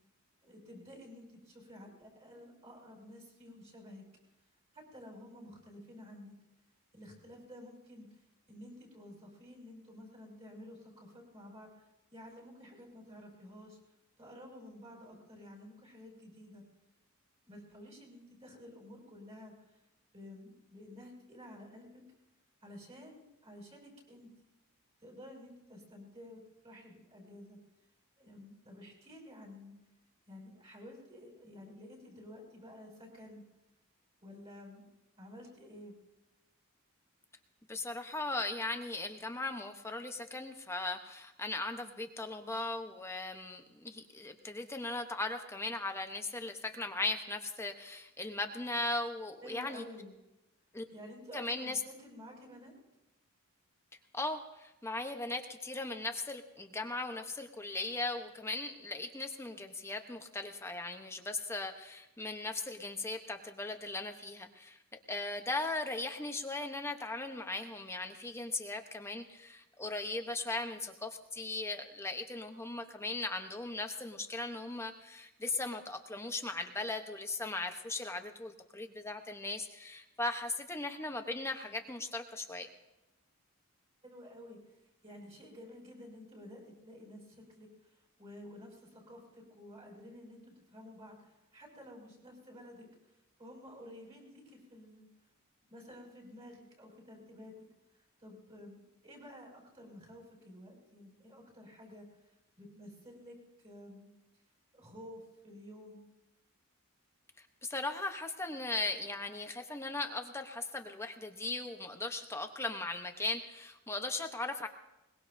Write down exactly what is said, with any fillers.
تبدئي إن أنتِ تشوفي على الأقل أقرب ناس فيهم شبهِك، حتى لو هم مختلفين عنِّك. الاختلاف ده ممكن إن أنتِ توظّفيه إن أنتم مثلًا تعملوا ثقافات مع بعض، يعلّموكِ حاجات ما تعرفيهاش، تقرّبوا من بعض أكتر، يعلّموكِ حاجات جديدة. ما تحاوليش إن أنتِ تاخدي الأمور كلّها ب بإنها تقيلة على قلبِك، علشان علشانِك أنتِ، تقدري إن أنتِ تستمتعي وتفرحي بالأجازة. آمم، طب احكي لي عن، يعني حاولتِ، يعني لقيتِ دلوقتي بقى سكن والّا عملتِ إيه؟ بصراحة يعني الجامعة موفرة لي سكن، فأنا قاعدة في بيت طلبة، وابتديت إن أنا أتعرف كمان على الناس اللي ساكنة معايا في نفس المبنى، و- حلو ويعني أوي. يعني أنتِ كمان أصلًا ناس. ساكن معاكِ بنات؟ اه، معايا بنات كتيرة من نفس الجامعة ونفس الكلية، وكمان لقيت ناس من جنسيات مختلفة، يعني مش بس من نفس الجنسية بتاعت البلد اللي أنا فيها. آه، ده ريحني شوية إن أنا أتعامل معاهم، يعني في جنسيات كمان قريبة شوية من ثقافتي. لقيت إن هم كمان عندهم نفس المشكلة، إن هم لسه ما تأقلموش مع البلد، ولسه ما عرفوش العادات والتقاليد بتاعت الناس، فحسيت إن احنا ما بينا حاجات مشتركة شوية. حلو أوي. يعني شيء جميل جدًا إن أنتِ بدأتِ تلاقي ناس شكلِك و ونفس ثقافتِك وقادرين إن أنتم تفهموا بعض، حتى لو مش نفس بلدِك، فهُم قريبين ليكِ في ال مثلًا في دماغِك أو في ترتيباتِك. طب آم، إيه بقى أكتر مخاوفِك الوقتي؟ يعني إيه أكتر حاجة بتمثّل لِك آمم، خوف في اليوم؟ بصراحة حاسة إن، يعني خايفة إن أنا أفضل حاسة بالوحدة دي، وما أقدرش أتأقلم مع المكان، وما أقدرش أتعرف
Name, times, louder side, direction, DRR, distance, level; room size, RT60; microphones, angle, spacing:
voice 1, 0.4-4.0 4.7-6.3 6.9-8.2 8.5-13.8 14.2-16.6 17.5-19.8 20.1-22.0 22.6-24.3 25.0-27.6 28.2-29.7 30.3-33.4 34.2-34.9 35.2-36.0 49.4-50.1 50.9-52.8 84.0-95.1 95.6-97.6 98.2-102.3 102.6-103.4 103.6-104.1 104.7-106.1, left 1 dB, 30° right, -2 dB, 5.6 m, -52 dB
voice 2, 37.7-49.8 50.7-50.8 51.3-51.8 54.1-64.8 65.1-82.7 107.6-114.7, left 2 dB, 10° left, 5 dB, 0.9 m, -38 dB
22.0 x 21.0 x 2.7 m, 0.98 s
head